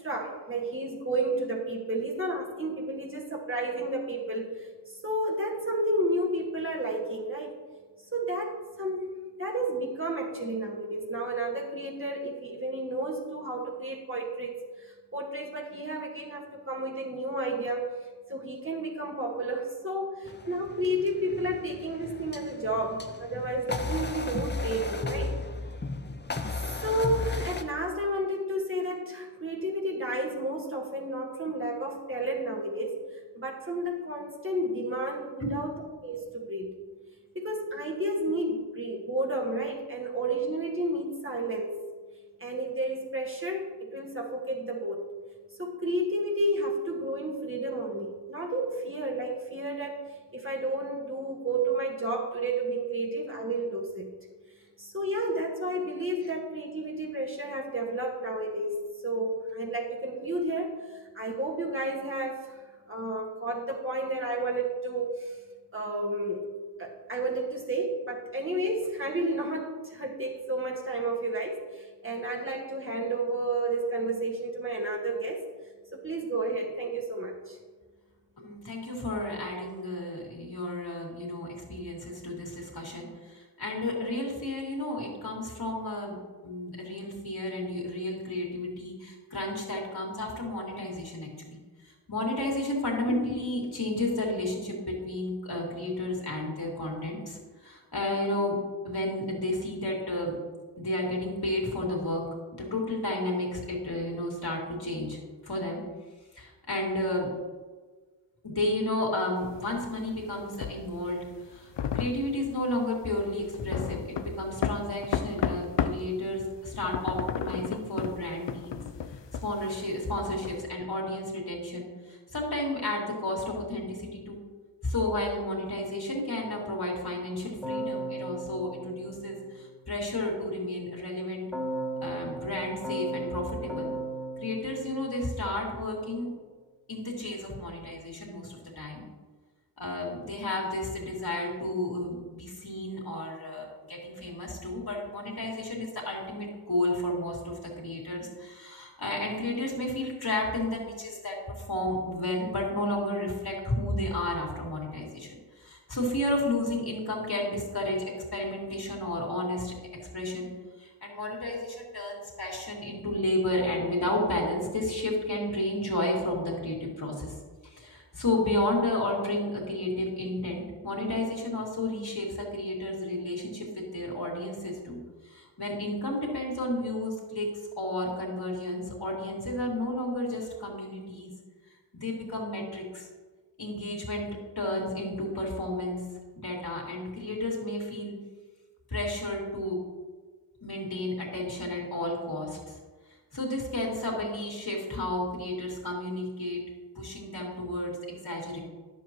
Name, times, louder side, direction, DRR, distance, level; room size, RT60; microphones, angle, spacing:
voice 1, 0.0-7.6 8.1-25.4 26.5-36.7 37.3-41.7 42.4-45.0 45.6-54.1 54.8-65.4 65.7-66.5 66.8-75.4 75.9-77.6, right 1 dB, 30° right, -2 dB, 1.8 m, -31 dB
sound 1, 20.3-27.6, left 3 dB, 25° left, 0.6 m, -35 dB
voice 2, 35.4-35.8 78.4-86.2 86.4-91.6 92.1-97.4 97.6-98.5 98.8-100.4 100.8-102.3 102.6-105.2 105.4-105.8 106.4-107.3 108.4-111.2 111.5-118.8 119.4-124.4 124.8-131.4 132.0-133.9 134.4-136.3 136.9-139.0 139.8-158.0 158.3-159.7 160.1-160.5 160.8-167.3 167.7-175.0 175.2-177.5 177.8-181.3 181.9-183.1 183.6-184.3 184.6-186.0 186.4-188.1 188.9-189.8 190.6-192.8 193.3-196.6 197.0-198.6, left 1 dB, 60° left, -3 dB, 2.4 m, -32 dB
sound 2, 109.4-116.1 116.4-120.6, left 8 dB, 80° left, 0.5 m, -33 dB
Keyboard (musical), 127.6-129.9 131.5-135.8, right 2 dB, ahead, 2.1 m, -37 dB
10.0 x 7.4 x 3.0 m, 1.4 s
cardioid pair, 40°, 43 cm